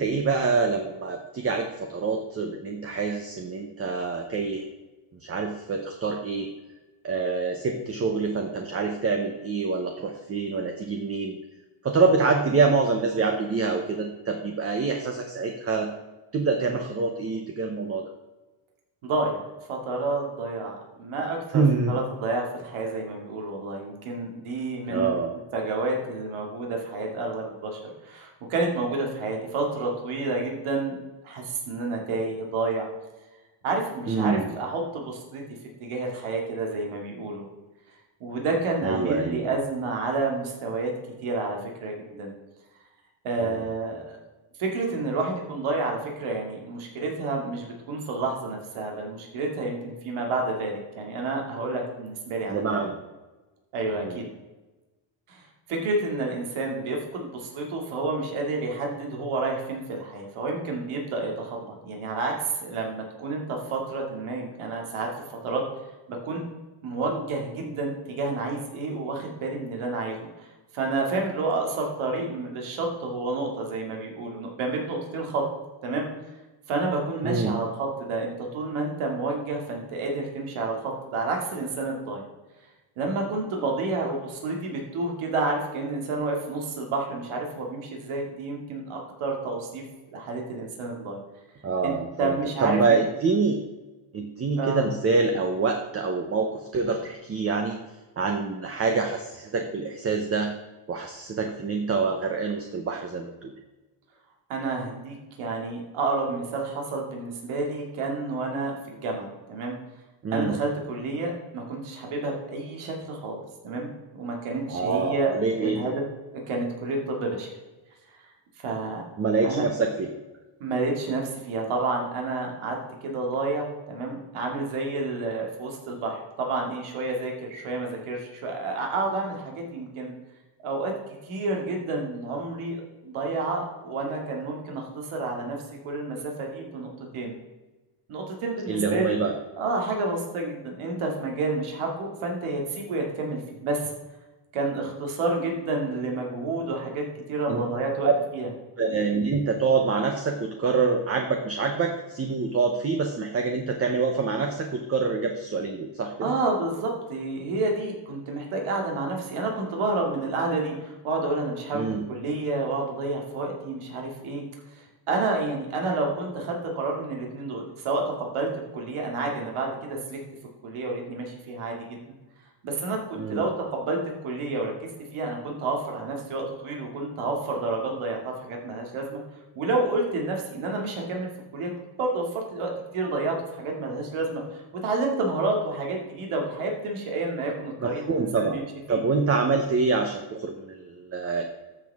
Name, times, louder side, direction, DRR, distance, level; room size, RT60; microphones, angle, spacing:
voice 1, 0.0-4.7 5.2-6.5 7.0-11.3 11.8-15.9 16.3-18.1 21.5-21.9 24.9-25.3 34.1-34.6 38.8-39.5 43.4-43.6 52.5-53.0 54.0-54.2 77.2-77.6 91.6-93.6 94.1-97.8 98.2-100.5 100.9-103.5 110.2-110.6 114.7-115.9 119.2-120.1 138.7-139.3 147.5-147.6 148.0-148.1 148.8-156.3 161.7-162.0 173.2-173.4 187.8-188.6 188.9-191.4, right 4 dB, 30° right, 4 dB, 0.9 m, -26 dB
voice 2, 19.0-19.4 19.7-25.2 25.5-31.0 31.2-32.9 33.6-35.4 35.8-37.5 38.2-40.9 41.2-42.3 43.2-44.2 44.6-52.9 53.7-54.3 55.3-65.1 65.4-65.6 66.1-66.4 66.8-70.1 70.4-70.5 70.7-75.4 75.8-76.1 76.7-82.2 83.0-89.8 90.1-91.2 91.8-91.9 92.2-93.0 94.5-94.9 104.5-109.8 110.3-116.0 116.5-117.5 118.6-119.0 119.4-119.6 120.6-122.8 123.0-130.1 130.6-130.9 131.2-135.6 135.8-137.3 138.1-139.2 139.6-143.9 144.5-148.5 156.2-170.2 170.6-172.0 172.6-174.7 175.1-179.2 179.6-181.7 182.0-189.0, right 3 dB, 80° right, 1 dB, 2.6 m, -29 dB
14.0 x 7.4 x 3.6 m, 1.1 s
cardioid pair, 160°, 49 cm